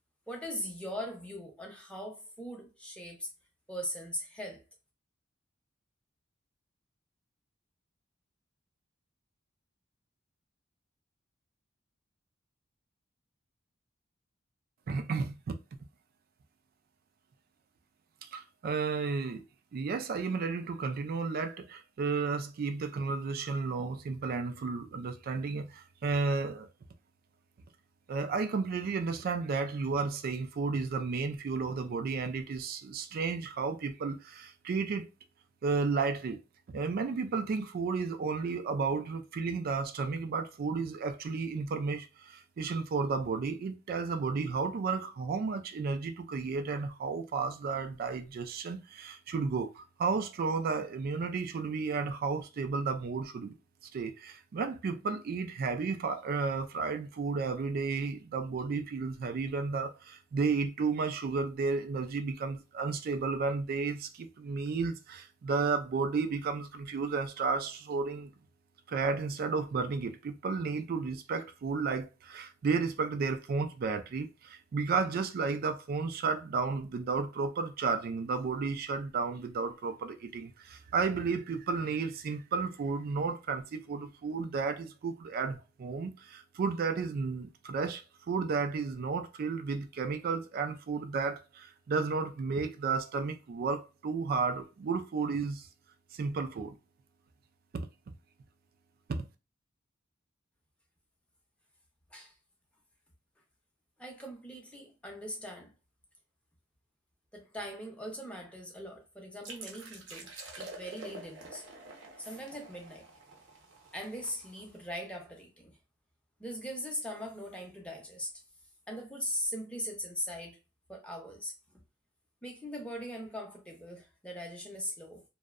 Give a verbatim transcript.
What is your view on how food shapes person's health? Uh, yes, I am ready to continue. Let uh, us keep the conversation long, simple, and full understanding. Uh, uh, I completely understand that you are saying food is the main fuel of the body, and it is strange how people treat it uh, lightly. Uh, many people think food is only about filling the stomach, but food is actually information for the body. It tells the body how to work, how much energy to create, and how fast the digestion should go, how strong the immunity should be, and how stable the mood should be. Stay. When people eat heavy fi- uh, fried food every day, the body feels heavy. When the, they eat too much sugar, their energy becomes unstable. When they skip meals, the body becomes confused and starts storing fat instead of burning it. People need to respect food like they respect their phone's battery, because just like the phone shut down without proper charging, the body shut down without proper eating. I believe people need simple food, not fancy food, food that is cooked at home, food that is mm, fresh, food that is not filled with chemicals, and food that does not make the stomach work too hard. Good food is simple food. I completely understand the timing also matters a lot. For example, many people eat very late dinners, sometimes at midnight, and they sleep right after eating. This gives the stomach no time to digest, and the food simply sits inside for hours, making the body uncomfortable. The digestion is slow,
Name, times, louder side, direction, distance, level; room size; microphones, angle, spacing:
voice 1, 0.3-3.3 3.7-4.6 102.1-102.3 104.0-105.7 107.3-110.3 110.6-111.6 112.2-113.1 113.9-115.8 116.4-118.3 118.9-120.6 120.9-121.5 122.4-125.2, equal, 5° left, 0.6 m, -40 dB
voice 2, 14.9-15.5 18.2-19.4 19.7-26.7 28.1-35.1 35.6-36.4 36.7-53.5 53.9-68.3 68.9-95.7 96.1-96.8 97.7-97.9 99.1-99.3, right 4 dB, 50° right, 0.3 m, -33 dB
sound 1, 109.4-115.0, right 2 dB, 65° right, 0.7 m, -48 dB
2.6 x 2.0 x 2.4 m
head